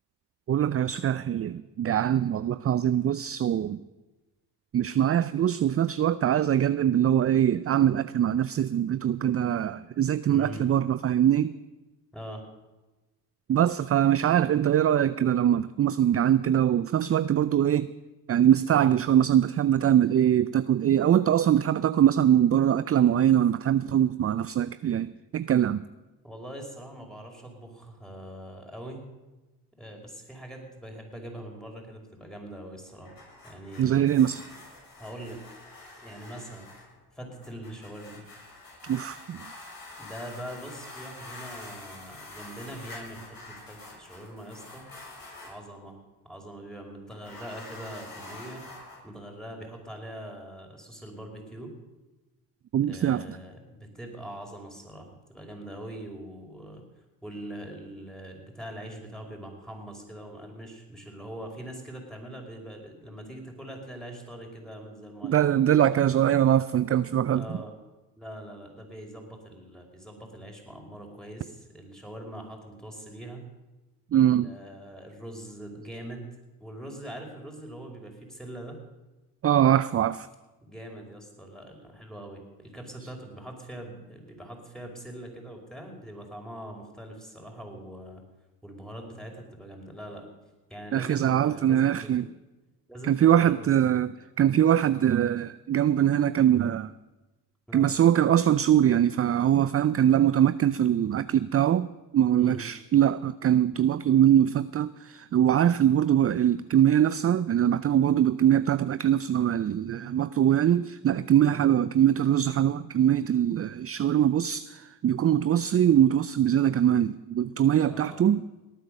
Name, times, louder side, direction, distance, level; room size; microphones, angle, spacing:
voice 1, 0.5-3.8 4.7-11.5 13.5-17.9 18.3-25.9 33.8-34.4 38.8-39.5 52.7-53.4 65.2-67.6 74.1-74.5 79.4-80.3 90.9-92.3 93.0-96.9 97.7-101.9 102.1-118.5, right 10 dB, 35° right, 0.5 m, -23 dB
voice 2, 10.3-10.6 12.1-12.4 18.7-18.9 26.2-29.0 29.8-34.1 35.0-35.6 36.0-36.7 37.1-38.2 40.0-44.9 45.5-46.0 46.2-48.6 49.0-51.7 52.9-56.8 57.2-65.4 67.2-67.7 68.2-73.5 74.1-78.8 80.6-88.2 88.6-90.3 90.7-92.2 92.9-93.9 97.7-97.9 102.4-102.6 111.4-111.7 117.9-118.3, right 1 dB, ahead, 5.2 m, -42 dB
sound 1, 32.9-45.6 47.1-49.0, left 2 dB, 50° left, 6.9 m, -46 dB
19.0 x 9.2 x 6.7 m
supercardioid pair, 55°, 44 cm